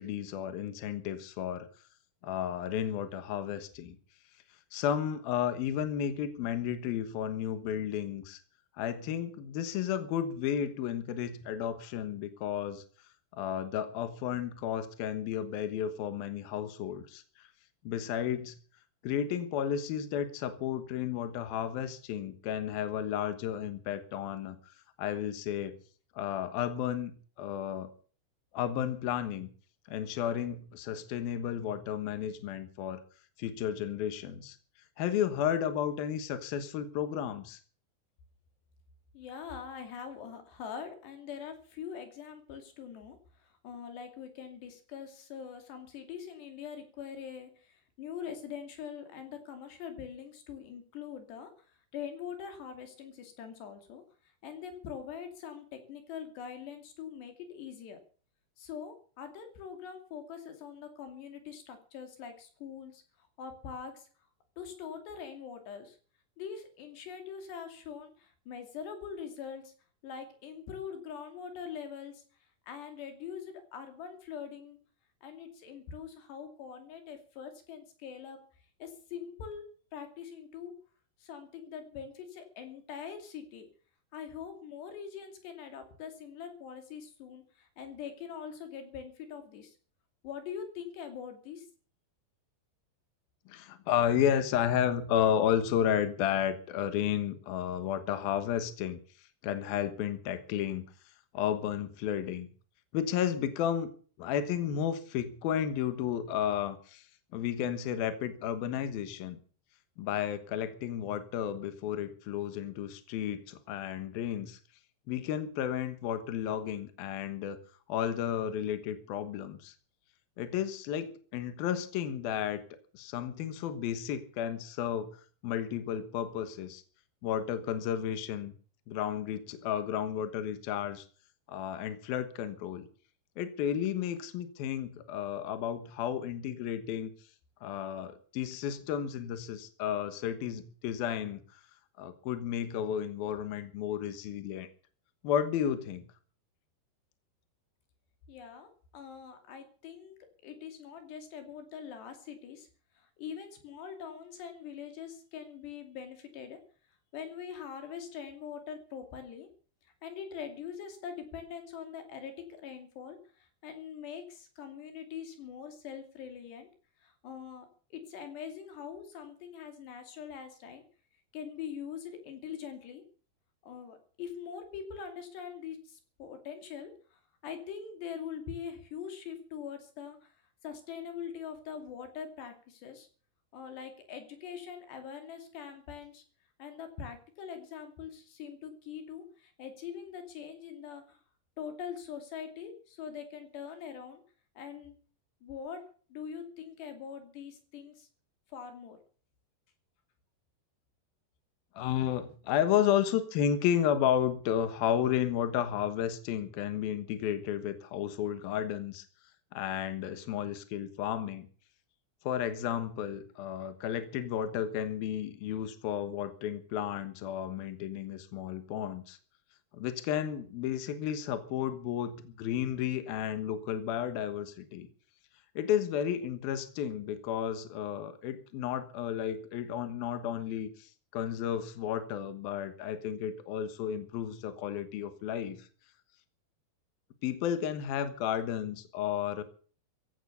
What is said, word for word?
subsidies or incentives for uh, rainwater harvesting. Some uh, even make it mandatory for new buildings. I think this is a good way to encourage adoption because uh, the upfront cost can be a barrier for many households. Besides, creating policies that support rainwater harvesting can have a larger impact on, I will say, uh, urban uh, urban planning, ensuring sustainable water management for future generations. Have you heard about any successful programs? Yeah, I have uh, heard, and there are few examples to know. Uh, like we can discuss uh, some cities in India require a new residential and the commercial buildings to include the rainwater harvesting systems also, and they provide some technical guidelines to make it easier. So, other program focuses on the community structures like schools or parks to store the rainwaters. These initiatives have shown measurable results like improved groundwater levels and reduced urban flooding, and it improves how coordinate efforts can scale up a simple practice into something that benefits the entire city. I hope more regions can adopt the similar policies soon, and they can also get benefit of this. What do you think about this? Uh, yes, I have uh, also read that uh, rain uh, water harvesting can help in tackling urban flooding, which has become, I think, more frequent due to, uh, we can say, rapid urbanization. By collecting water before it flows into streets and drains, we can prevent water logging and uh, all the related problems. It is like interesting that something so basic can serve multiple purposes: water conservation, ground reach, uh, groundwater recharge, uh, and flood control. It really makes me think uh, about how integrating uh, these systems in the sys- uh, city's design uh, could make our environment more resilient. What do you think? Yeah, uh, I think it is not just about the large cities. Even small towns and villages can be benefited when we harvest rainwater properly, and it reduces the dependence on the erratic rainfall and makes communities more self reliant. Uh, it's amazing how something as natural as rain can be used intelligently. Uh, if more people understand this potential, I think there will be a huge shift towards the sustainability of the water practices, uh, like education, awareness campaigns, and the practical examples seem to key to achieving the change in the total society so they can turn around. And what do you think about these things far more? Uh, I was also thinking about uh, how rainwater harvesting can be integrated with household gardens and small scale farming. For example, uh, collected water can be used for watering plants or maintaining small ponds, which can basically support both greenery and local biodiversity. It is very interesting because uh, it not uh, like it on not only conserves water, but I think it also improves the quality of life. People can have gardens or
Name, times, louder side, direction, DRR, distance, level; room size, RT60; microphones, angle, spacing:
voice 1, 0.0-1.7 2.2-4.0 4.7-8.4 8.8-12.8 13.3-17.5 17.8-18.6 19.0-24.7 25.0-25.8 26.2-27.9 28.5-29.5 29.9-33.0 33.4-34.6 35.0-37.6 93.5-99.0 99.4-100.8 101.3-102.5 102.9-103.9 104.2-107.1 107.3-109.4 110.0-114.6 115.1-117.6 117.9-119.7 120.4-122.6 122.9-125.1 125.4-126.8 127.2-128.5 128.9-131.1 131.5-132.9 133.4-137.1 137.6-141.6 142.0-144.7 145.2-146.0 201.7-209.1 209.5-211.5 212.2-219.2 219.7-224.9 225.6-235.7 237.2-239.4, left 9 dB, 70° left, 10 dB, 3.0 m, -32 dB
voice 2, 39.1-54.0 54.4-58.0 58.6-64.1 64.6-66.0 66.4-69.7 70.0-72.2 72.7-74.8 75.2-78.4 78.8-80.7 81.2-83.7 84.1-89.8 90.2-91.7 148.3-150.1 150.4-152.7 153.0-156.6 157.1-159.5 160.0-166.7 167.0-170.8 171.3-173.0 173.6-180.3 180.6-183.1 183.5-186.2 186.6-191.2 191.6-194.2 194.6-195.0 195.4-195.8 196.1-198.1 198.5-199.0, left 7 dB, 90° left, 6 dB, 4.8 m, -43 dB
15.5 x 11.0 x 6.9 m, 0.42 s
omnidirectional pair, 4.7 m